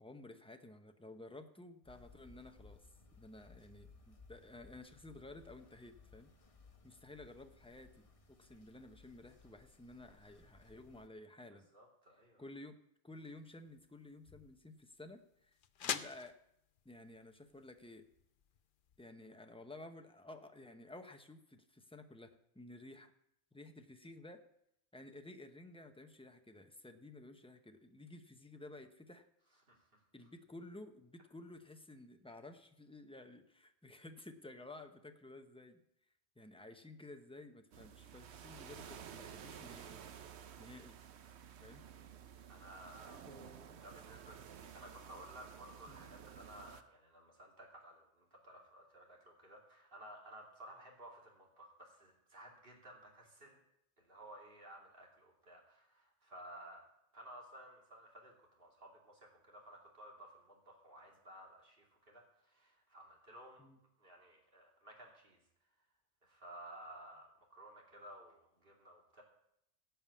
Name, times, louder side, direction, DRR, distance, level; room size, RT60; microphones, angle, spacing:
voice 1, 0.0-2.8 3.2-6.3 6.8-11.7 12.4-12.8 13.0-16.4 16.8-18.1 19.0-22.3 22.5-23.1 23.5-24.4 24.9-29.3 30.1-35.8 36.4-40.0 40.6-41.0 41.6-41.8 43.3-43.8 45.9-46.1 63.6-63.8, left 2 dB, 5° left, 7 dB, 0.6 m, -54 dB
sound 1, 1.8-11.1, left 4 dB, 30° left, 0.9 m, -62 dB
voice 2, 11.7-12.4 29.7-29.8 42.5-43.2 43.8-53.6 54.0-56.9 57.1-63.6 64.0-65.4 66.2-69.2, right 1 dB, 50° right, -1 dB, 3.0 m, -55 dB
sound 2, 13.1-19.1, left 8 dB, 55° left, 0.7 m, -47 dB
sound 3, 37.7-46.8, right 8 dB, 65° right, 1.0 m, -53 dB
16.5 x 5.5 x 8.5 m, 0.79 s
omnidirectional pair, 1.3 m